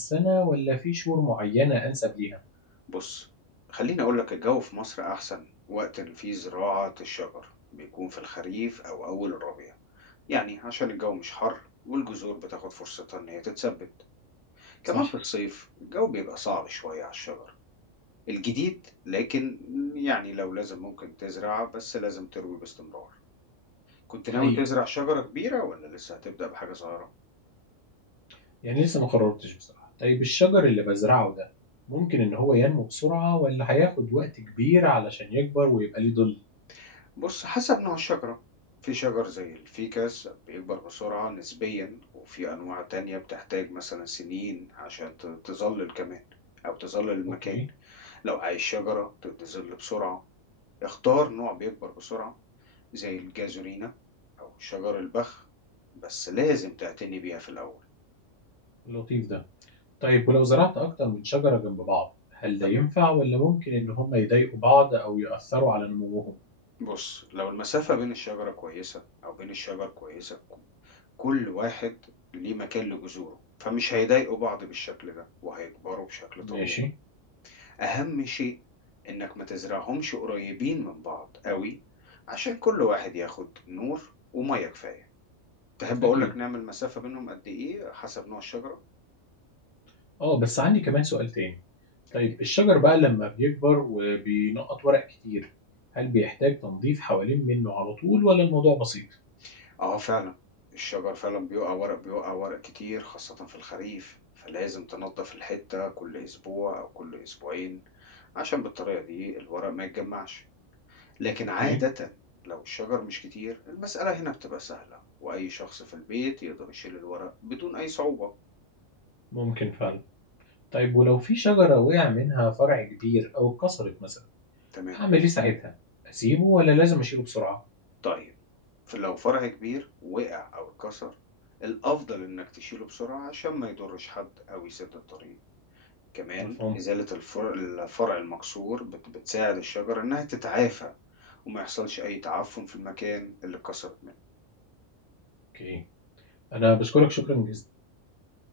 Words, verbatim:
السنة والّا في شهور معيّنة أنسب ليها؟ بُص، خلّيني أقول لك الجو في مصر أحسن وقت اللي فيه زراعة الشجر، بيكون في الخريف أو أول الربيع، يعني عشان الجو مش حر والجذور بتاخد فرصتها إن هي تتثبت. كمان في صح. الصيف الجو بيبقى صعب شوية على الشجر الجديد، لكن يعني لو لازم ممكن تزرع بس لازم تروي باستمرار. كنت ناوي حقيقي. تزرع شجرة كبيرة والّا لسه هتبدأ بحاجة صغيرة؟ يعني لسه ما قررتش بصراحة. طيب الشجر اللي بازرعه ده ممكن إن هو ينمو بسرعة والّا هياخد وقت كبير علشان يكبر ويبقى ليه ظِل؟ بُص، حسب نوع الشجرة، في شجر زي الفيكس بيكبر بسرعة نسبيًا، وفي أنواع تانية بتحتاج مثلًا سنين عشان ت تظلل كمان أو تظلل المكان. أوكي. لو عايز شجرة ت تظل بسرعة، اختار نوع بيكبر بسرعة زي الجازورينا أو شجر البخ، بس لازم تعتني بيها في الأول. لطيف ده. طيب ولو زرعت أكتر من شجرة جنب بعض، هل ده تمام. ينفع والّا ممكن إن هم يضايقوا بعض أو يأثّروا على نموهم؟ بُص، لو المسافة بين الشجرة كويسة أو بين الشجر كويسة، ك كل واحد ليه مكان لجذوره، فمش هيضايقوا بعض بالشكل ده، وهيكبروا بشكل طبيعي. ماشي. أهم شيء إنك ما تزرعهمش قريبين من بعض أوي، عشان كل واحد ياخد نور ومَيّة كفاية. تحب أقول لك أكيد. نعمل مسافة بينهم قد إيه حسب نوع الشجرة؟ آه، بس عندي كمان سؤال تاني. طيب أكيد. الشجر بقى لمّا بيكبر وبينقّط ورق كتير، هل بيحتاج تنضيف حوالين منّه على طول والّا الموضوع بسيط؟ آه فعلًا، الشجر فعلًا بيُقع ورق بيُقع ورق كتير خاصةً في الخريف، فلازم تنضف الحتة كل أسبوع أو كل أسبوعين عشان بالطريقة دي الورق ما يتجمعش. لكن أوكي. عادةً لو الشجر مش كتير المسألة هنا بتبقى سهلة، وأي شخص في البيت يقدر يشيل الورق بدون أي صعوبة. ممكن فعلًا. طيب ولو في شجرة وقع منها فرع كبير أو اتكسرت مثلًا، تمام. أعمل إيه ساعتها؟ أسيبه والّا لازم أشيله بسرعة؟ طيب، فلو فرع كبير وقع أو اتكسر الأفضل إنك تشيله بسرعة عشان ما يضرش حد أو يسد الطريق. كمان مفهوم. إزالة الفر الفرع المكسور بت بتساعد الشجرة إنها تتعافى، وما يحصلش أي تعفن في المكان اللي اتكسرت منه. أوكي. أنا باشكرك شكرًا جزيلًا.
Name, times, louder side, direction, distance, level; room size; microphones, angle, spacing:
voice 1, 0.0-2.4 14.9-15.0 24.3-24.6 28.6-29.5 30.0-31.4 31.9-36.3 47.5-47.6 58.9-59.4 60.0-62.0 62.3-66.3 76.4-76.9 86.2-86.3 90.2-91.5 92.1-95.4 95.9-99.0 111.6-111.8 119.3-120.0 120.7-124.1 124.9-125.7 126.1-127.6 136.6-136.7 145.6-145.8 146.5-147.6, left 2 dB, 35° left, 1.2 m, -23 dB
voice 2, 2.9-3.2 3.7-7.3 7.7-9.7 10.0-13.8 14.6-17.5 18.3-18.8 19.0-23.1 24.1-27.1 36.7-38.3 38.8-46.2 46.6-50.2 50.8-52.3 52.9-53.9 54.4-55.4 56.0-57.8 62.6-62.9 66.8-70.4 70.9-71.9 72.3-76.8 77.4-78.5 79.0-81.8 82.1-85.0 85.8-88.8 99.4-100.3 100.7-110.4 110.9-112.1 112.4-118.3 124.7-125.0 128.0-128.3 128.9-131.1 131.6-135.3 136.1-140.9 141.2-144.1, left 4 dB, 75° left, 1.4 m, -32 dB
4.2 x 2.8 x 2.8 m
omnidirectional pair, 1.4 m